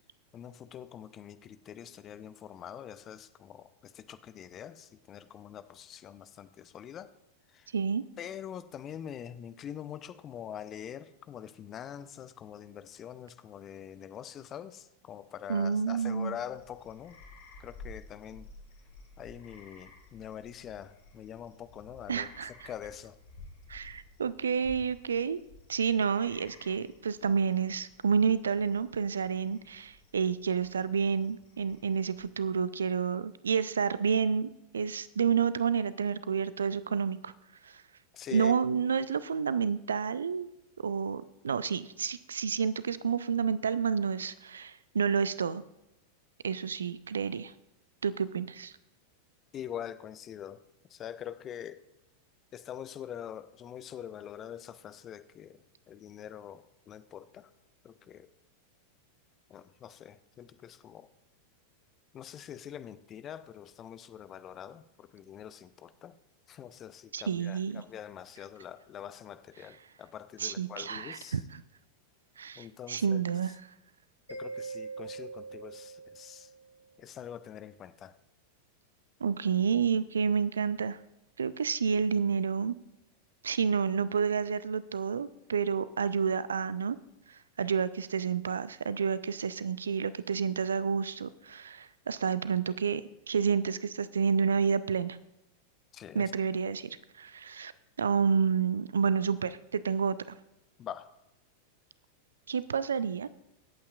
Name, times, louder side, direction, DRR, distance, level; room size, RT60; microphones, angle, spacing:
voice 1, 0.3-7.1 7.5-7.7 8.2-17.2 17.6-18.5 19.2-22.3 22.6-23.2 38.1-38.6 49.5-50.6 50.9-51.8 52.5-57.5 57.8-58.3 59.5-61.1 62.1-66.1 66.5-71.4 72.6-73.2 74.3-76.5 77.0-78.1 95.9-96.3 100.8-101.1, left 9 dB, 30° left, 12 dB, 0.7 m, -44 dB
voice 2, 7.7-8.0 15.5-16.4 22.1-22.7 23.7-25.4 25.7-37.3 37.6-37.8 38.3-40.5 40.8-45.6 46.4-47.5 48.0-48.7 67.1-67.8 70.4-71.6 72.4-73.5 79.2-81.0 81.4-82.7 83.4-87.0 87.6-93.0 93.3-95.2 96.1-96.9 97.2-97.7 98.0-100.2 102.5-103.3, right 6 dB, 70° right, 17 dB, 0.4 m, -29 dB
sound 1, 16.3-32.6, left 3 dB, 60° left, 2.1 m, -54 dB
Mallet percussion, 74.3-76.8, right 4 dB, 90° left, 2.0 m, -42 dB
24.0 x 8.5 x 2.4 m, 0.90 s
figure-of-eight pair, 90°, 0 cm